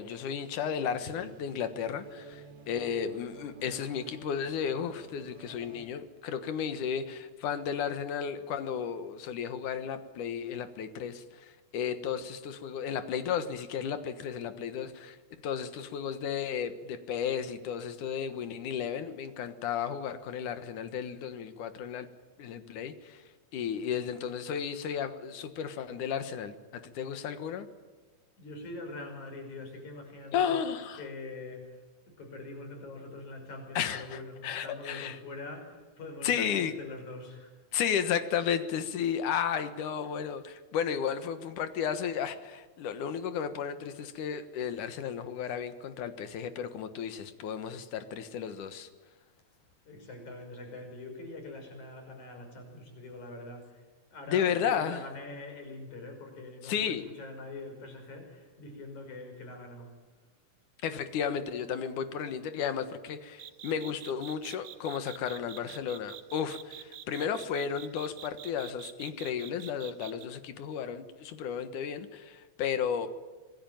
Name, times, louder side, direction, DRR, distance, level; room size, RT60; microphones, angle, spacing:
voice 1, 0.0-15.2 15.4-22.1 22.4-23.2 23.5-27.7 30.3-31.0 33.8-35.2 36.2-36.7 37.7-48.9 54.3-55.0 56.6-57.1 60.8-73.1, left 8 dB, 85° left, 11 dB, 2.9 m, -33 dB
sound 1, 0.7-5.9, right 4 dB, 55° right, 2.9 m, -51 dB
voice 2, 28.4-30.6 31.0-31.8 32.2-37.6 49.9-53.9 54.1-59.9, left 2 dB, 70° left, 4 dB, 6.9 m, -44 dB
sound 2, 63.4-70.3, right 12 dB, 80° right, 2.8 m, -46 dB
26.5 x 19.5 x 9.0 m, 1.3 s
omnidirectional pair, 3.5 m